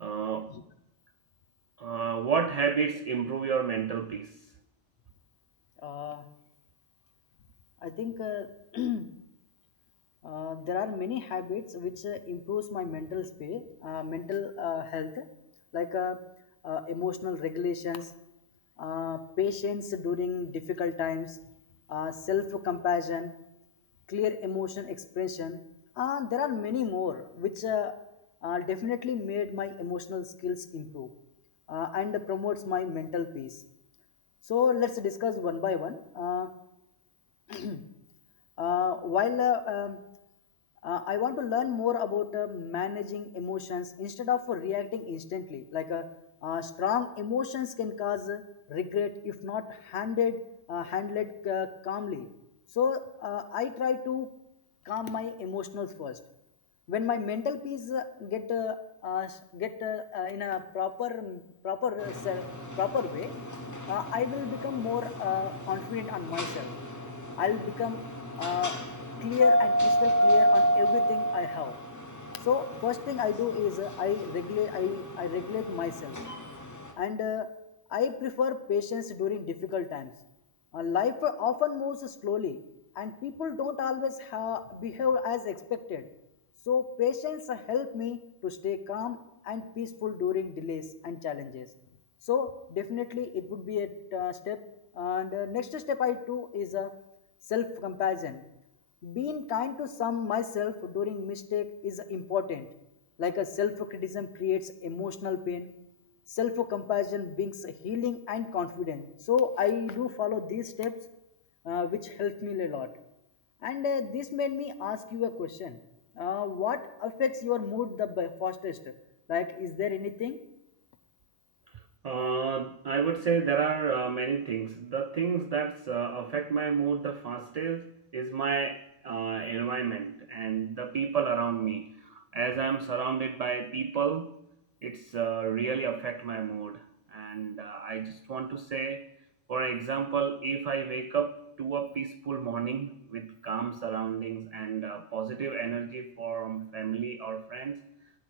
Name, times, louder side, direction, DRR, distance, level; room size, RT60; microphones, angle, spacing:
voice 1, 0.0-0.6 1.8-4.5 121.7-134.3 134.8-139.1 139.5-147.8, right 6 dB, 65° right, 11 dB, 0.3 m, -31 dB
voice 2, 5.8-6.2 7.8-8.5 8.7-9.0 10.2-15.2 15.7-16.2 16.6-18.1 18.8-21.4 21.9-23.3 24.1-25.6 26.0-27.9 28.4-31.1 31.7-33.6 34.5-36.5 37.5-37.8 38.6-40.0 40.8-46.0 46.4-48.4 48.7-50.4 50.7-52.3 52.7-54.3 54.9-56.2 56.9-58.8 59.0-62.4 62.8-63.3 63.9-66.7 67.4-68.0 68.4-68.8 69.2-71.8 72.4-76.2 77.0-77.5 77.9-80.1 80.7-82.6 83.0-86.1 86.7-89.2 89.4-91.7 92.3-94.6 94.9-96.9 97.5-98.4 99.0-102.7 103.2-105.7 106.3-110.9 111.6-112.9 113.6-115.8 116.1-118.8 119.3-120.4, left 7 dB, 70° left, 9 dB, 1.0 m, -31 dB
sound 1, 62.0-76.9, equal, 15° left, 1.3 m, -30 dB
9.8 x 7.6 x 6.2 m, 0.88 s
omnidirectional pair, 1.2 m